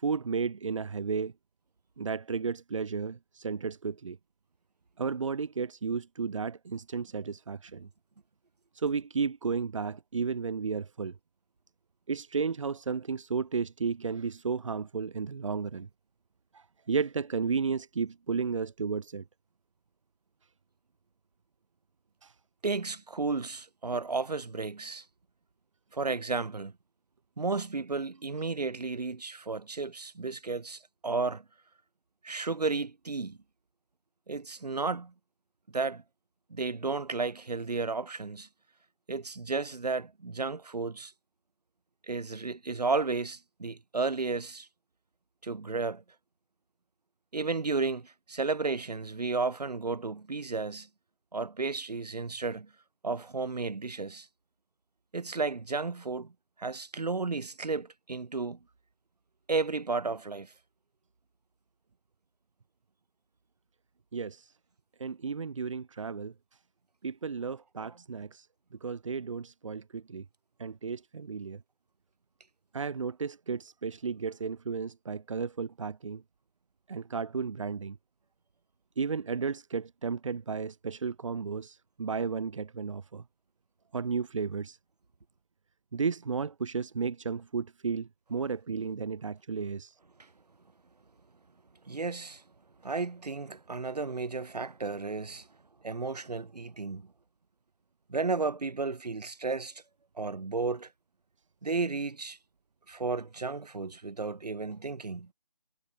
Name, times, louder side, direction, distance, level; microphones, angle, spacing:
voice 1, 0.0-1.3 2.0-4.2 5.0-7.9 8.7-11.1 12.1-15.9 16.5-19.2 22.2-22.3 64.1-64.5 65.0-66.3 67.0-68.5 68.8-70.2 70.6-71.6 72.7-76.2 76.9-78.0 79.0-83.2 83.9-84.8 85.9-89.9, right 5 dB, 50° right, 5.5 m, -33 dB
voice 2, 22.6-25.0 25.9-26.7 27.4-31.4 32.2-33.4 34.3-35.1 35.7-36.0 36.5-38.5 39.1-41.1 42.1-44.7 45.4-46.0 47.3-50.9 51.3-52.7 53.0-54.3 55.1-56.3 56.6-58.6 59.5-60.5 67.8-67.9 91.9-92.4 92.8-95.5 95.8-97.0 98.1-99.8 100.2-100.9 101.6-102.4 102.9-105.3, right 4 dB, 70° right, 2.8 m, -33 dB
figure-of-eight pair, 165°, 21 cm